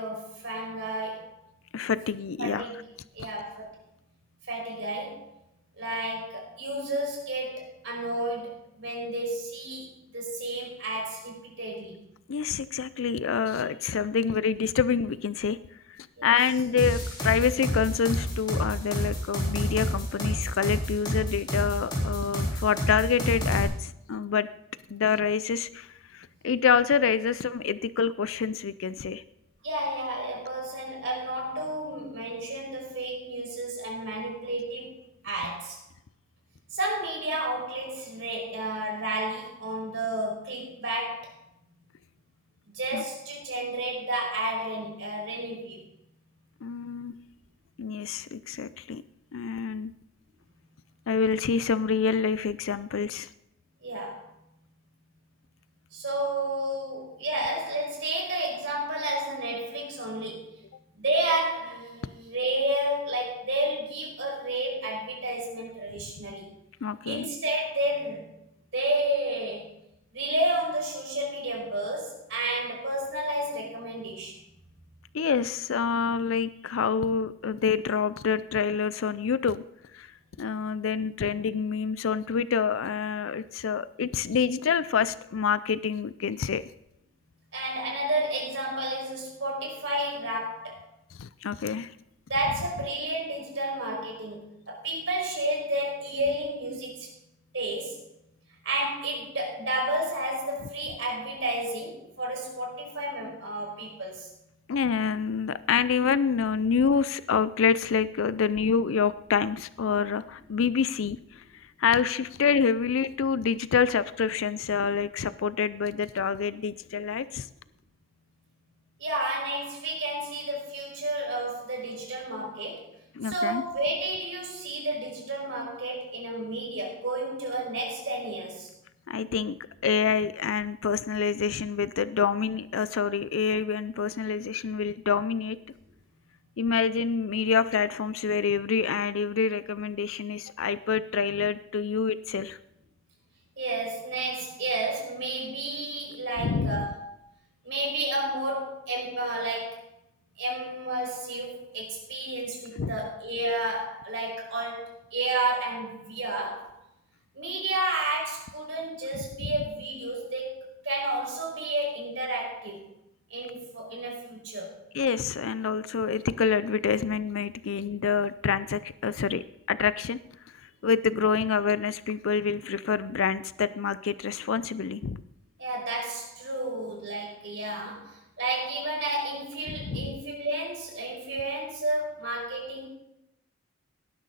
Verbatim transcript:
fungi, Fatigue, yeah. fatigue, yeah, fat- fatigue, like users get annoyed when they see the same ads repeatedly. Yes, exactly. Uh, it's something very disturbing, we can say. And Yes. the privacy concerns too are there, like uh, media companies collect user data uh, for targeted ads, uh, but the raises it also raises some ethical questions, we can say. Yeah, yeah, a person, and not to mention the fake news and manipulative ads. Some media outlets ra- uh, rally on the clickbait Yeah. just to generate the ad ren- uh, revenue. Mm, yes, exactly. And I will see some real life examples. Yeah. So yes, let's take an example as a Netflix only. They are rare, like they'll give a rare advertisement traditionally. Okay. Instead, they they rely on the social media buzz and personalized recommendation. Yes, uh, like how they drop the trailers on YouTube, uh, then trending memes on Twitter. Uh, it's uh, it's digital first marketing, we can say. And another example is Spotify Wrapped. Okay. That's a brilliant digital marketing. Uh, people share their yearly music taste, and it d- doubles as the free advertising for a Spotify mem- uh, peoples. And and even uh, news outlets like uh, the New York Times or uh, B B C have shifted heavily to digital subscriptions, uh, like supported by the target digital ads. Yeah, next we can see the future of the digital market. Okay. So, where did you see the digital market in a media going to a next ten years? I think A I and personalization with the domin uh, sorry A I and personalization will dominate. Imagine media platforms where every ad, every recommendation is hyper tailored to you itself. Yes, next, yes, maybe like uh, maybe a more em- uh, like immersive experience with the A R, like alt A R and V R. Media ads couldn't just be a videos; they can also be a interactive in f- in a future. Yes, and also ethical advertisement might gain the transaction uh, sorry attraction. With the growing awareness, people will prefer brands that market responsibly. Yeah, that's true. Like, yeah, like even a influ- influence influencer marketing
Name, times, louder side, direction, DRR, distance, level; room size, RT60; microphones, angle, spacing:
voice 1, 0.0-1.4 2.4-2.8 3.1-3.7 4.4-5.3 5.8-11.9 16.2-16.3 29.6-35.0 35.2-35.8 36.7-41.4 42.7-45.8 53.8-54.2 55.9-60.4 61.0-66.5 67.1-68.3 68.7-69.7 70.1-74.4 87.5-90.9 92.3-97.1 97.5-98.0 98.5-104.3 119.0-122.9 123.2-128.7 143.6-147.2 147.6-149.8 150.4-156.7 157.3-162.8 163.3-164.7 175.6-182.9, right 1 dB, 65° right, -1 dB, 5.2 m, -31 dB
voice 2, 1.7-2.6 3.2-3.3 12.3-15.6 15.9-24.5 24.9-29.2 42.9-43.0 46.6-47.1 47.8-49.0 49.3-49.9 51.1-53.3 66.8-67.3 75.1-79.6 79.9-80.1 80.4-86.6 91.1-91.9 104.7-111.4 111.8-117.5 123.2-123.6 129.1-129.6 129.8-135.6 136.6-142.6 146.4-146.9 152.8-152.9 159.4-159.5 164.9-169.4 169.7-170.2 170.8-175.2 179.7-180.2, left 6 dB, 85° left, 16 dB, 0.5 m, -27 dB
sound 1, 16.8-23.6, equal, 25° left, 3.8 m, -28 dB
18.5 x 10.5 x 4.0 m, 0.81 s
head